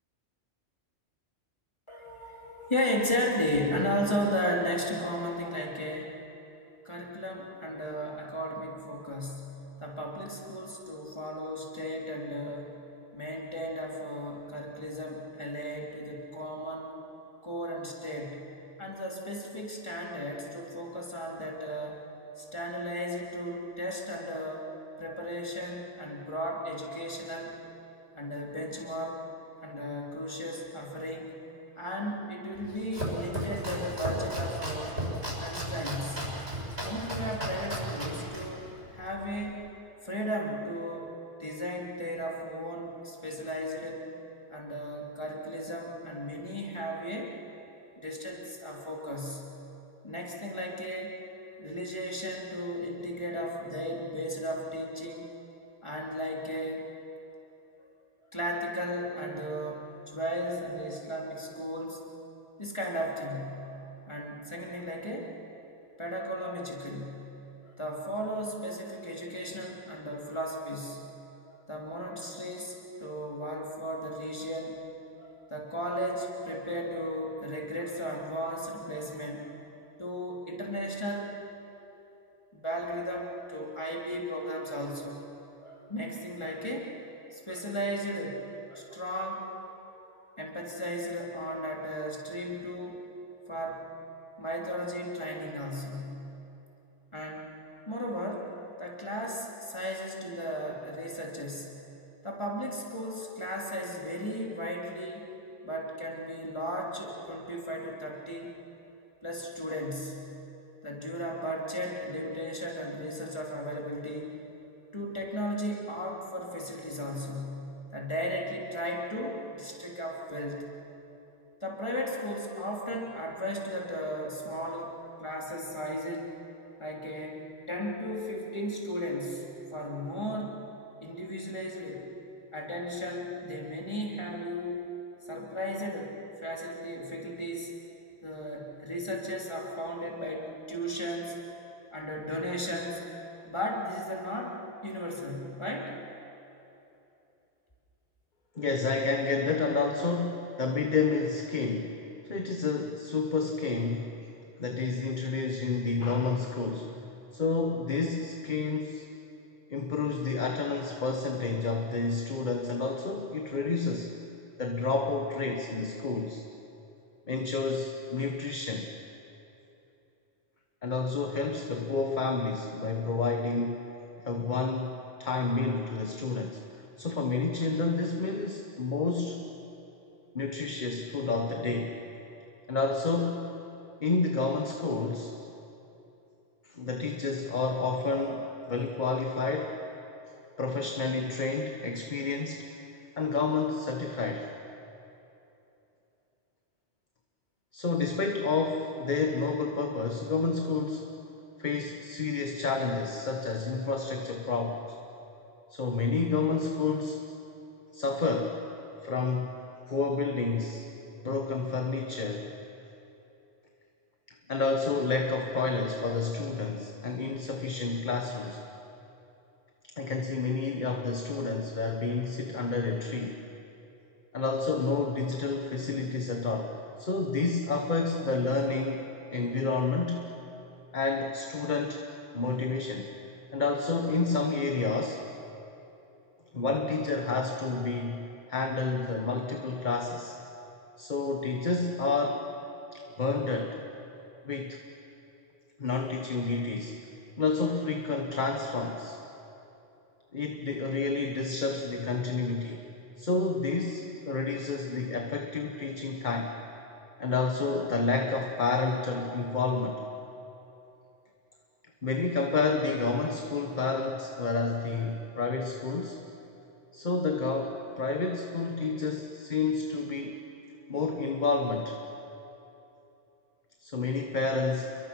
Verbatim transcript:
Yeah, exactly. And also the next common thing like a curriculum and uh, academic focus. The public schools to follow state and uh, maintain of uh, curriculum aligned to the common core and state and the specific standards to focus on that uh, standardized to test and uh, preparation and broad educational and uh, benchmark and uh, crucial offering and it will be limited that the budget of uh, constraints. Coming to the private schools to have a freedom to design their of own specialized and uh, curriculum and many have a distance of focus. Next thing like a realization to integrate of their based of teaching and like a classical and uh, Jewels and the Islamic schools, this kind of thing. And second thing like a pedagogical, the follow specific educational and uh, philosophies. The monasteries to work for the region, the college prepare to regrets advanced placement to international algorithm to I B programs also. Next thing like a specialized strong emphasized on at uh, stream two for mythology training also. And moreover, the class sizes to the researchers. The public schools class size very widely but can be large twenty-five to thirty plus students. The Dura budget limitation and research of availability to technology out for facilities also. The directly tied to district of wealth. The private schools often advise that uh, small classes sizes like a ten to fifteen students for more individualized attention. They many have you surprised facility faculties. The researchers are founded by tuitions and uh, donations, but this is not universal, right? Yes, I can get that. And also the midday meal scheme. So it is a super scheme that is introduced in the normal schools. So these schemes improves the attendance percentage of the students, and also it reduces the dropout rates in the schools, ensures nutrition, and also helps the poor families by providing a one time meal to the students. So for many children this meal is most nutritious food of the day. And also in the government schools, the teachers are often well qualified, professionally trained, experienced, and government certified. So despite of their noble purpose, government schools face serious challenges such as infrastructure problems. So many government schools suffer from poor buildings, broken furniture, and also lack of toilets for the students and insufficient classrooms. I can see many of the students were being sit under a tree, and also no digital facilities at all. So this affects the learning environment and student motivation. And also in some areas, one teacher has to be handled the multiple classes. So teachers are burdened with non-teaching duties and also frequent transfers. It di- really disturbs the continuity. So this reduces the effective teaching time, and also the lack of parental involvement. When we compare the government school parents whereas the private schools, so the gov- private school teachers seems to be more involvement. So many parents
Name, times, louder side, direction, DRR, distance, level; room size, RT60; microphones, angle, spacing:
voice 1, 1.9-6.2 6.8-12.8 13.1-16.9 17.4-18.4 18.8-22.0 22.4-24.7 25.0-27.6 28.1-29.2 29.6-31.4 31.8-35.0 35.4-36.3 36.8-38.7 38.9-39.7 40.0-41.1 41.4-44.1 44.5-47.3 48.0-49.4 50.0-51.1 51.6-55.3 55.8-56.9 57.8-57.9 58.3-62.0 62.6-63.8 64.1-65.3 66.0-67.3 67.6-71.0 71.7-74.8 75.2-79.5 80.0-81.3 82.5-85.2 85.6-86.9 87.3-88.4 88.7-90.1 90.4-93.0 93.5-93.9 94.4-96.2 97.1-97.5 97.9-101.8 102.2-105.3 105.6-108.5 109.2-110.2 110.8-114.4 114.9-117.6 117.9-120.6 121.6-126.4 126.8-129.5 129.7-130.5 131.0-132.1 132.5-134.8 135.3-136.1 136.4-137.7 138.2-141.4 141.9-143.1 143.4-146.0, equal, 25° left, -2 dB, 3.3 m, -35 dB
Domestic sounds home sounds, 32.5-39.5, equal, 70° right, 6.3 m, -35 dB
voice 2, 148.5-154.2 154.6-157.0 157.3-159.1 159.7-164.1 164.6-166.4 167.3-168.9 170.8-173.8 174.2-176.6 177.0-179.4 180.3-181.9 182.7-183.6 184.0-185.3 186.7-189.8 190.6-192.7 193.2-194.5 197.7-201.1 201.6-204.8 205.7-207.3 207.9-208.5 209.0-210.8 211.2-212.5 214.5-218.6 219.8-223.4 224.3-229.0 229.3-230.2 230.9-232.1 232.3-233.1 233.5-235.2 236.5-238.2 238.5-240.4 241.0-242.4 242.9-243.8 244.4-244.8 245.8-247.0 247.4-249.2 250.3-252.8 253.2-256.5 257.2-260.0 262.0-266.2 266.9-270.4 270.9-272.0 273.8-274.9, left 4 dB, 45° left, 3 dB, 1.3 m, -30 dB
28.5 x 22.5 x 6.1 m, 3.0 s
omnidirectional pair, 1.2 m